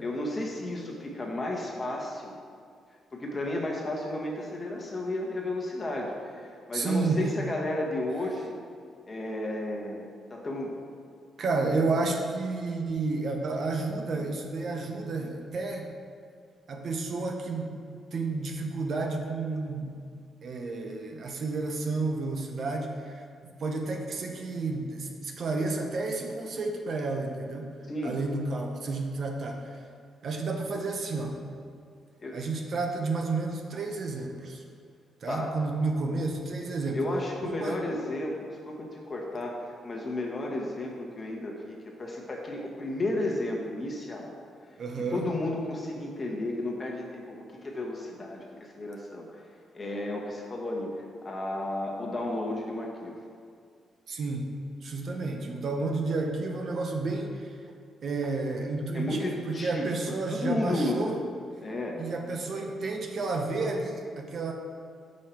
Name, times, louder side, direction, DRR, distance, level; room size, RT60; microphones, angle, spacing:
voice 1, 0.0-2.4 3.1-8.5 9.1-10.7 27.9-28.2 32.2-32.4 35.3-35.5 36.9-44.3 45.1-49.4 49.7-53.2 58.9-59.9 60.3-61.2 61.6-62.0, left 1 dB, 30° left, -1 dB, 1.1 m, -33 dB
voice 2, 6.7-7.2 11.4-15.9 16.7-17.8 18.1-19.9 20.4-27.7 28.0-29.8 30.2-31.4 32.3-34.6 35.2-37.0 37.4-37.8 44.8-45.3 54.1-54.5 54.8-57.6 58.0-61.1 62.0-64.5, right 3 dB, 55° right, 2 dB, 0.7 m, -31 dB
5.6 x 5.3 x 4.4 m, 2.2 s
cardioid pair, 100°, 0 cm